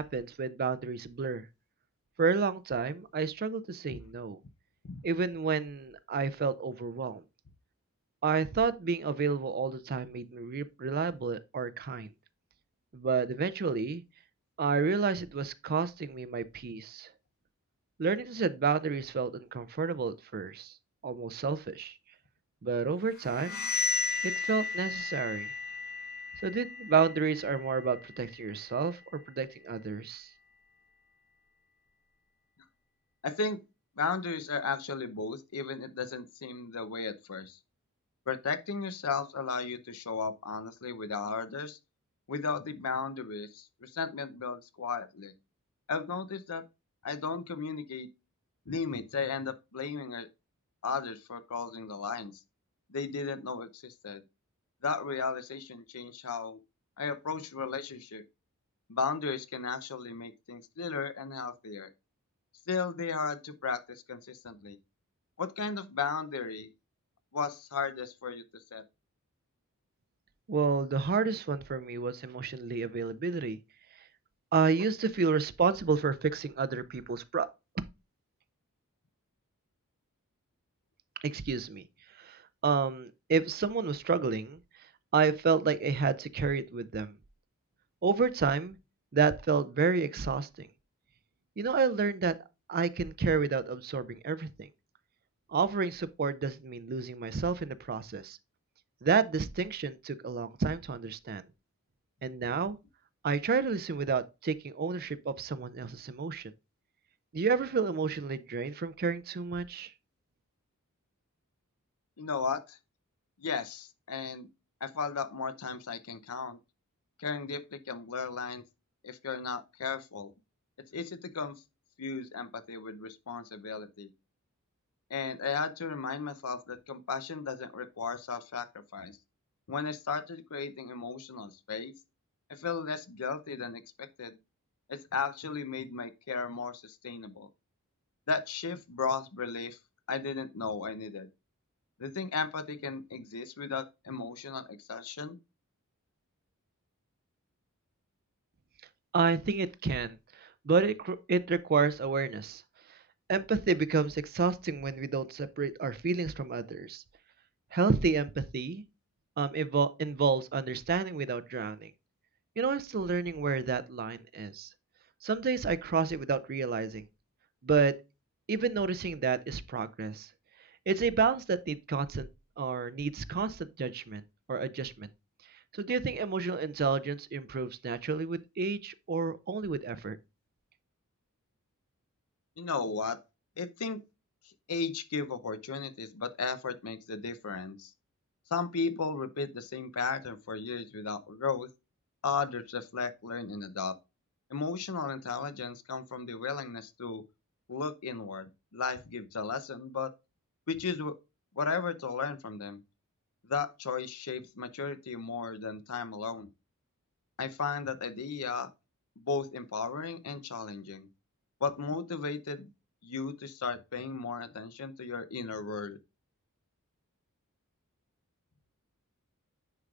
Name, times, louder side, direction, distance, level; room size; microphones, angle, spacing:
voice 1, 0.0-1.4 2.2-4.4 5.0-7.2 8.2-12.1 12.9-14.0 14.6-17.1 18.0-20.7 21.0-21.9 22.6-23.7 24.2-25.5 26.4-30.3 70.5-73.6 74.5-77.5 81.2-81.8 82.2-84.6 85.1-87.1 88.0-88.8 89.1-90.7 91.6-92.4 92.7-94.7 95.5-98.4 99.0-101.4 102.2-102.8 103.2-106.5 107.3-109.9 149.1-152.6 153.3-157.0 157.7-158.8 159.4-161.9 162.6-164.7 165.2-167.0 167.6-167.9 168.5-170.3 170.9-172.3 172.6-174.2 174.5-175.1 175.7-180.2, right 5 dB, 45° right, 0.5 m, -30 dB
sound 1, 23.1-28.8, left 4 dB, 45° left, 1.0 m, -35 dB
voice 2, 33.2-33.6 34.0-37.6 38.3-41.8 42.3-45.3 45.9-46.6 47.0-48.1 48.7-50.3 50.8-52.3 52.9-54.2 54.8-56.6 57.0-58.2 58.9-61.9 62.7-64.8 65.4-66.7 67.3-68.8 112.2-112.8 113.4-114.5 114.8-116.6 117.2-118.6 119.0-120.3 120.9-121.6 122.0-124.1 125.1-129.2 129.7-131.9 132.5-134.4 134.9-137.5 138.3-139.8 140.1-141.3 142.0-145.4 182.6-183.2 183.6-184.0 184.7-187.9 188.5-191.7 192.2-193.9 194.5-197.2 197.7-200.1 200.7-201.2 201.6-202.8 203.4-206.5 207.4-208.7 209.2-211.1 211.6-212.7 213.0-216.0, left 5 dB, 80° left, 0.8 m, -35 dB
9.7 x 4.7 x 2.4 m
head